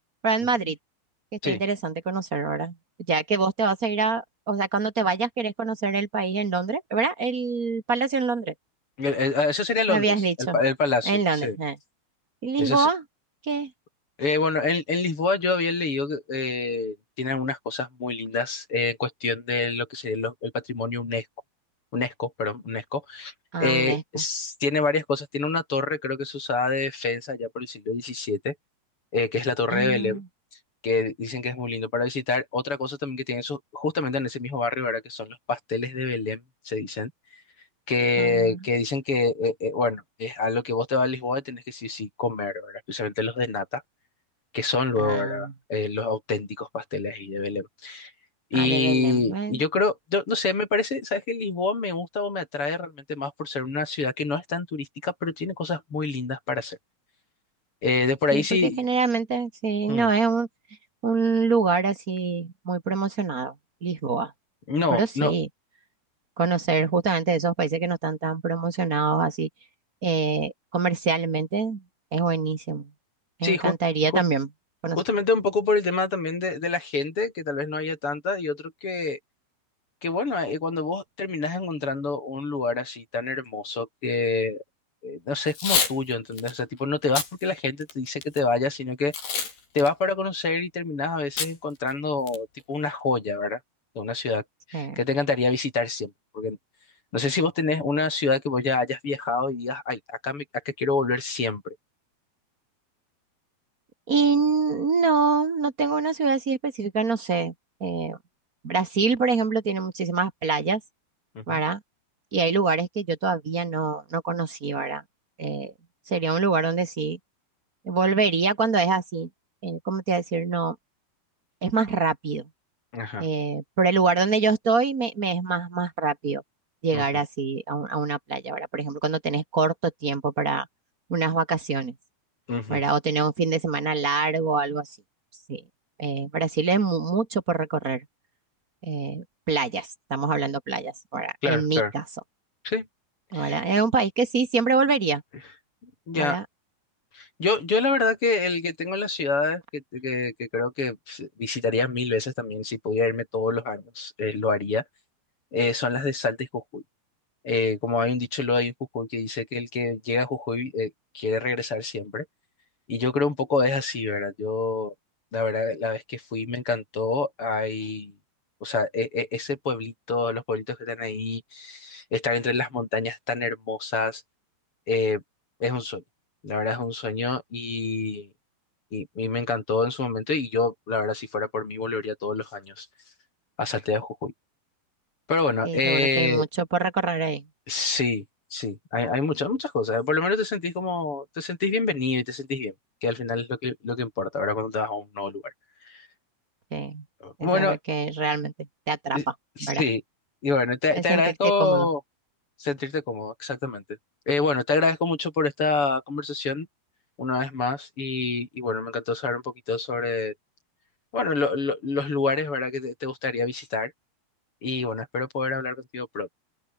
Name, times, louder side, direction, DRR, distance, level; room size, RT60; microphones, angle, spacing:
voice 1, 0.2-0.8 1.4-2.7 3.1-8.5 9.9-10.6 11.0-11.7 12.4-13.0 13.4-13.7 23.5-24.2 29.7-30.2 38.2-38.6 45.0-45.5 48.5-49.6 58.3-60.5 61.0-63.5 63.8-64.3 64.9-65.5 66.4-69.5 70.0-71.8 72.1-72.9 73.4-74.5 74.8-75.0 94.7-95.0 104.1-107.5 107.8-108.2 108.6-110.8 111.5-111.8 112.3-115.0 115.4-115.7 116.1-117.2 117.8-119.3 119.6-120.7 121.6-122.4 123.2-126.4 126.8-130.7 131.1-131.9 132.7-135.0 135.5-135.6 136.0-138.0 138.8-142.0 143.3-145.2 146.1-146.4 185.6-187.4 196.7-197.0 197.4-198.5 198.9-199.2 199.6-199.8 200.9-201.2 201.6-201.9, right 4 dB, 45° right, 1.1 m, -25 dB
voice 2, 9.0-11.6 12.6-12.9 14.2-21.2 21.9-23.3 23.6-28.5 29.1-30.2 30.8-36.4 36.6-37.1 37.9-43.8 44.5-48.1 48.5-56.8 57.8-58.8 59.9-60.1 64.7-65.3 73.4-73.7 74.1-74.2 75.0-79.2 80.0-84.6 85.0-89.1 89.7-93.6 93.9-94.4 94.7-96.6 97.1-101.8 111.3-111.6 122.9-123.3 126.9-127.0 132.5-132.8 141.4-141.9 142.6-142.9 143.3-143.6 146.1-146.4 147.1-154.8 155.5-156.8 157.4-162.2 162.9-164.9 165.3-168.1 168.6-174.2 174.9-175.2 175.6-176.0 176.4-178.3 178.9-182.9 183.6-184.3 185.3-186.5 187.7-188.2 188.5-192.7 193.0-195.5 195.9-196.1 197.2-197.8 199.1-199.2 199.6-200.0 200.4-202.0 202.6-203.8 204.3-206.7 207.2-210.3 211.1-213.9 214.6-216.3, left 3 dB, 35° left, 5.2 m, -26 dB
Packing tape duct tape / Tearing, 85.5-85.9 86.4-86.5 87.0-87.3 87.8-88.4 89.1-89.5 89.8-89.9 91.4-91.5 91.9-92.0 92.3-92.6, left 6 dB, 70° left, 7.6 m, -26 dB
open air
omnidirectional pair, 4.6 m